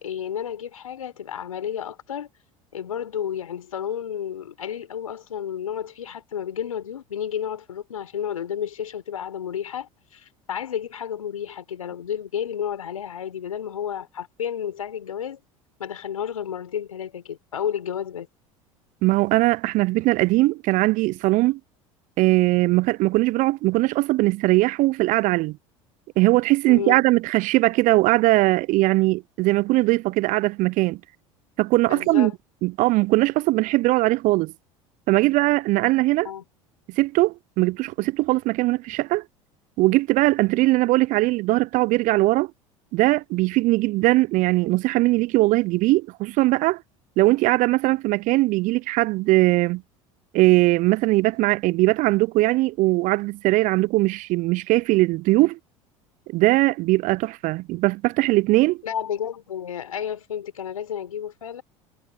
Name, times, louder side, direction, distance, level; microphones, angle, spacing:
voice 1, 0.0-2.3 2.7-15.4 15.8-18.3 26.7-27.1 31.9-32.3 36.2-36.4 58.8-61.6, left 9 dB, 80° left, 4.2 m, -31 dB
voice 2, 19.0-21.6 22.2-25.6 26.2-31.0 31.6-32.3 32.6-34.5 35.1-36.3 36.9-39.2 39.8-42.5 42.9-46.8 47.2-49.8 50.3-55.6 56.3-58.8, right 20 dB, 50° right, 0.6 m, -20 dB
figure-of-eight pair, 70°, 17 cm